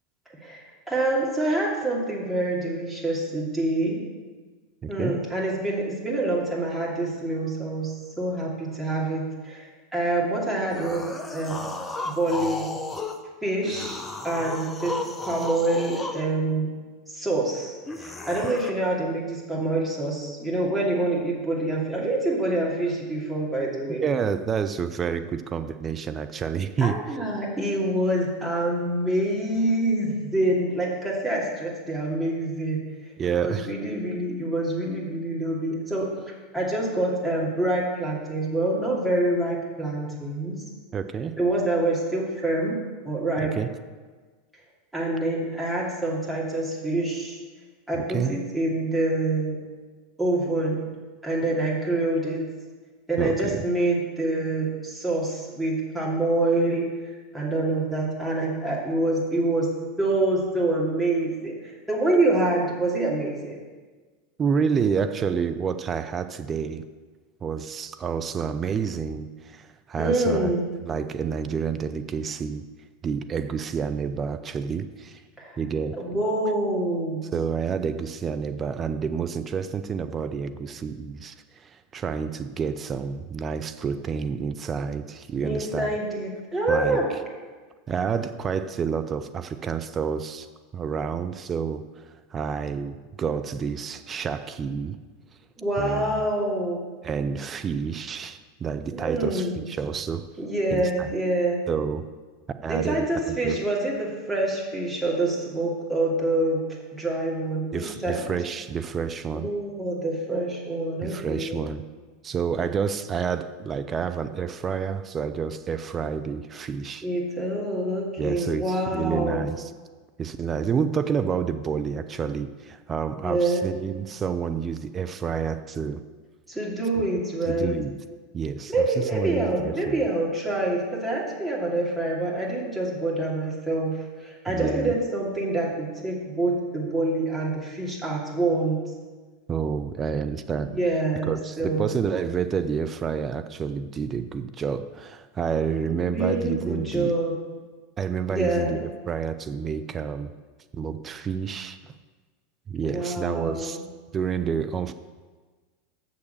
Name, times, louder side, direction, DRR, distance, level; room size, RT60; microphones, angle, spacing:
voice 1, 0.4-4.0 4.9-11.6 12.0-12.7 13.4-16.7 17.1-24.0 26.8-32.8 33.4-36.1 36.5-40.6 41.4-42.8 43.0-43.5 44.9-47.4 47.9-49.6 50.2-50.9 51.2-52.4 53.1-59.7 60.0-63.6 70.0-70.7 75.4-75.6 75.9-77.2 85.4-87.1 95.6-96.8 98.9-99.6 100.4-101.6 102.7-106.6 106.9-108.3 109.3-111.6 117.0-119.4 123.2-123.6 126.5-127.8 128.7-138.8 140.6-141.9 145.8-147.3 148.3-148.8 152.8-153.8, right 2 dB, 5° right, -5 dB, 2.6 m, -26 dB
voice 2, 4.8-5.2 24.0-27.0 33.2-33.7 40.9-41.4 43.4-43.7 47.9-48.4 53.2-53.6 64.4-66.8 67.4-70.5 70.8-72.7 73.0-75.2 75.6-76.0 77.3-85.9 86.7-87.0 87.9-90.5 90.7-91.8 92.3-95.0 95.8-96.3 97.0-100.2 100.7-101.1 101.7-102.0 102.6-103.0 103.4-103.6 107.7-109.5 111.0-111.8 112.2-117.0 118.2-119.7 120.2-126.0 127.5-127.9 128.3-128.9 129.1-130.0 134.5-134.9 139.5-140.7 141.3-147.1 148.0-150.3 150.7-151.9 152.7-153.8 154.1-154.9, right 6 dB, 25° right, 9 dB, 0.5 m, -29 dB
sound 1, 10.7-13.2 13.6-16.3 17.9-18.7, left 3 dB, 15° left, 0.8 m, -34 dB
6.7 x 6.7 x 6.7 m, 1.4 s
figure-of-eight pair, 85°, 0 cm